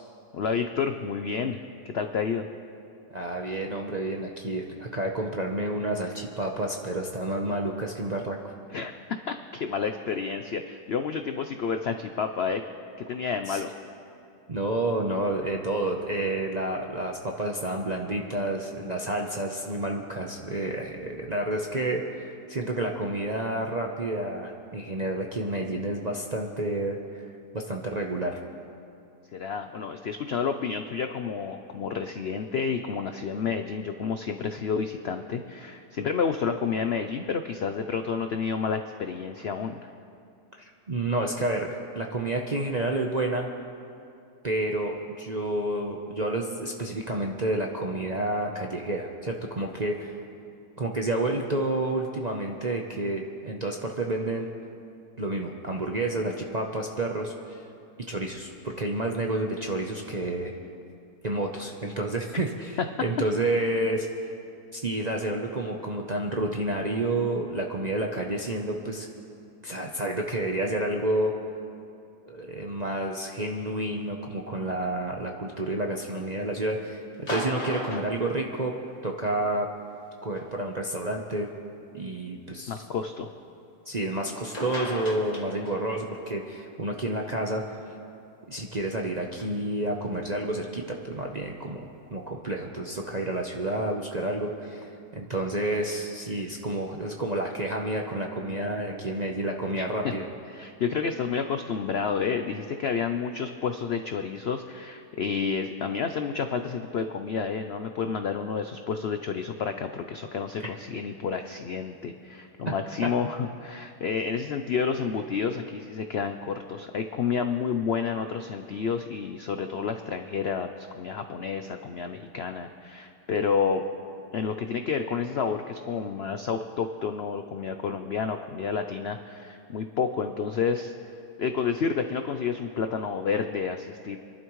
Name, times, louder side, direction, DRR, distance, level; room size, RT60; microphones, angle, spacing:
voice 1, 0.3-2.4 8.7-12.6 13.1-13.7 29.3-39.7 82.7-83.3 99.8-99.9 100.5-123.8 124.3-130.9 131.4-134.2, left 6 dB, 85° left, 7 dB, 0.5 m, -30 dB
voice 2, 3.1-8.5 13.5-13.6 14.5-27.2 27.5-28.4 40.6-41.7 41.9-43.5 44.4-50.2 50.8-54.5 55.2-57.6 58.1-60.5 61.2-64.1 64.7-69.1 69.6-71.3 72.3-78.7 79.0-79.7 80.2-81.5 81.9-82.8 83.9-87.8 88.5-100.3, right 2 dB, 35° right, 0 dB, 0.7 m, -30 dB
sound 1, 77.1-79.1 80.3-80.5 81.4-81.5 84.3-84.4 84.5-86.0 89.4-89.5, left 1 dB, 25° left, 1.7 m, -35 dB
29.5 x 11.5 x 3.1 m, 2.6 s
omnidirectional pair, 1.8 m